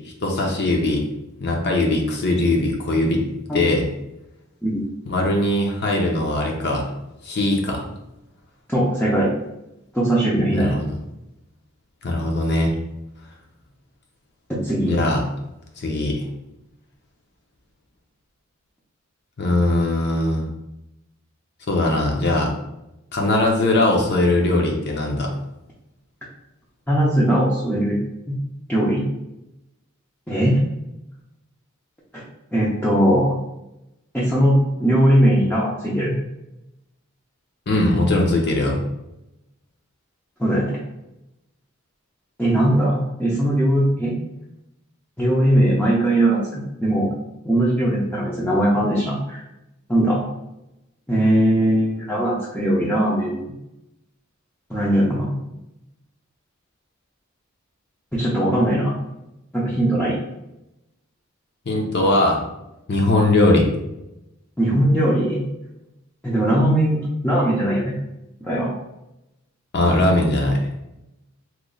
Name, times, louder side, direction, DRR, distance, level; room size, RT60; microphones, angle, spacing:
voice 1, 0.2-1.0 1.4-3.2 3.5-3.8 5.1-6.9 7.2-7.8 10.5-10.9 12.0-12.7 14.8-15.2 15.8-16.2 19.4-20.5 21.7-22.5 23.1-25.3 37.7-38.8 61.7-62.4 62.9-63.6 69.7-70.6, left 2 dB, 55° left, 0 dB, 0.7 m, -20 dB
voice 2, 8.7-9.3 9.9-10.8 14.5-15.0 26.9-28.0 28.3-28.4 28.7-29.1 30.3-30.6 32.1-32.2 32.5-33.3 34.1-36.1 40.4-40.8 42.4-44.1 45.2-47.1 47.4-49.4 49.9-50.2 51.1-53.5 54.7-55.4 58.1-58.9 59.5-60.2 64.6-65.4 66.2-67.9 68.4-68.7, right 1 dB, 5° left, -7 dB, 0.5 m, -19 dB
3.1 x 2.1 x 3.8 m, 0.90 s
head